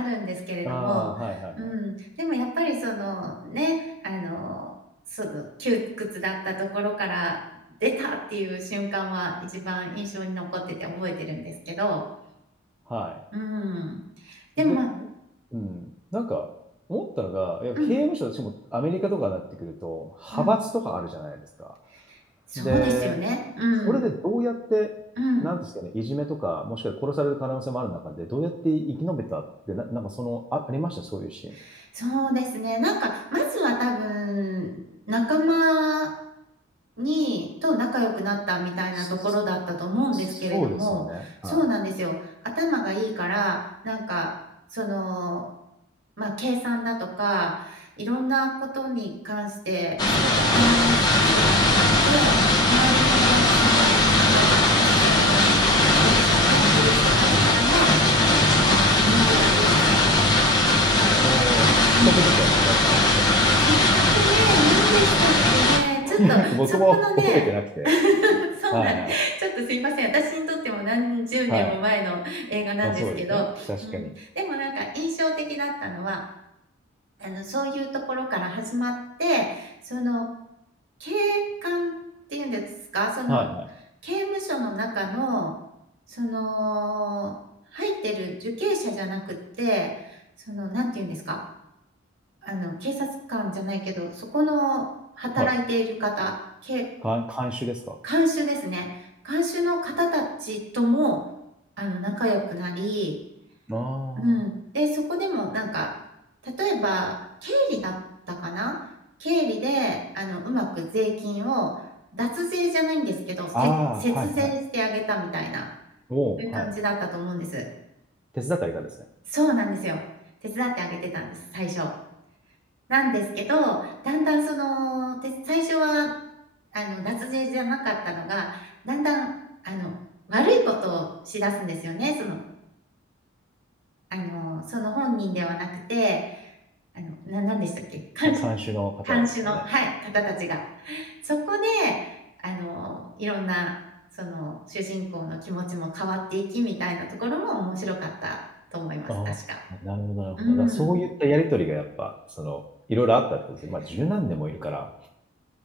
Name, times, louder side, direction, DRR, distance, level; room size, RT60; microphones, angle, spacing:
voice 1, 0.0-4.7 5.1-7.4 7.8-12.0 13.3-14.0 14.2-14.9 17.8-17.9 20.3-20.5 22.5-24.0 25.2-25.5 31.5-34.8 35.1-36.1 37.0-44.3 44.7-45.5 46.2-51.0 51.3-55.5 56.0-60.3 61.9-62.2 63.2-67.4 67.8-76.2 77.2-80.3 81.0-81.9 82.3-82.6 82.9-83.5 84.0-85.5 86.1-87.3 87.7-89.9 90.5-91.4 92.4-94.9 95.2-96.4 96.6-96.9 98.0-98.9 99.2-101.2 101.8-103.1 104.2-105.9 106.4-107.2 107.4-108.0 108.3-108.8 109.2-111.7 112.2-113.7 114.0-115.7 116.4-117.6 119.3-120.0 120.4-121.9 122.9-126.1 126.7-129.3 129.6-129.9 130.3-132.4 134.1-136.4 136.9-138.4 139.0-142.2 142.4-143.7 144.2-148.4 148.7-149.6 150.4-150.8, equal, 65° right, 0 dB, 2.0 m, -26 dB
voice 2, 0.6-1.7 12.9-13.2 14.7-14.8 15.5-16.5 16.9-21.7 22.6-23.1 23.9-24.9 25.4-31.6 39.0-39.1 40.1-40.2 40.5-41.6 61.2-63.3 66.0-67.9 68.7-69.1 71.5-71.8 72.8-74.1 83.3-83.7 95.4-95.5 97.0-98.0 103.7-104.4 113.5-114.5 116.1-116.7 118.3-118.9 138.4-139.3 139.5-139.6 149.1-149.3 149.8-152.6 152.9-155.1, right 1 dB, 5° right, 1 dB, 0.4 m, -27 dB
sound 1, 50.0-65.8, left 1 dB, 20° left, 0.9 m, -19 dB
14.0 x 5.1 x 3.1 m, 0.81 s
head